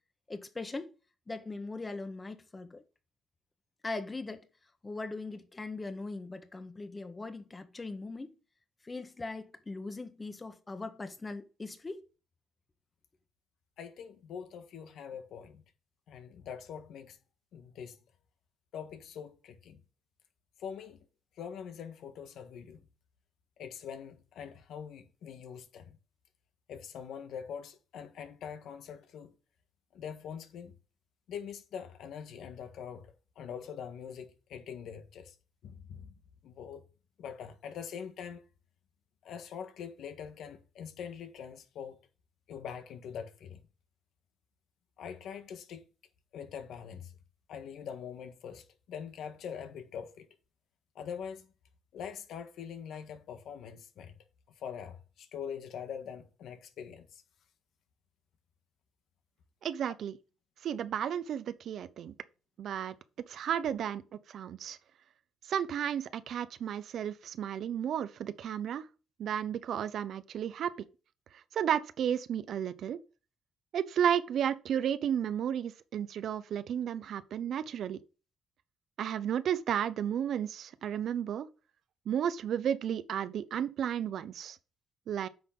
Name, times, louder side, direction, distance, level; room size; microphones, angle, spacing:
voice 1, 0.3-0.9 1.3-2.8 3.8-4.5 4.8-8.3 8.8-12.0, left 3 dB, 25° left, 1.5 m, -40 dB
voice 2, 13.8-15.6 16.1-17.2 17.5-18.0 18.7-19.8 20.6-21.0 21.4-22.8 23.6-26.0 26.7-29.3 29.9-30.7 31.3-35.3 35.6-36.1 36.4-36.8 37.2-38.4 39.2-42.0 42.5-43.6 45.0-45.8 46.3-47.1 47.5-50.3 50.9-51.5 51.9-54.1 54.6-57.2, left 7 dB, 75° left, 1.6 m, -43 dB
voice 3, 59.6-60.2 60.6-62.1 62.6-62.9 63.3-64.8 65.5-68.9 69.2-70.7 71.5-73.0 73.7-78.0 79.0-81.5 82.1-84.6 85.1-85.3, right 9 dB, 70° right, 0.9 m, -33 dB
9.5 x 6.4 x 3.9 m
cardioid pair, 90°, 0 cm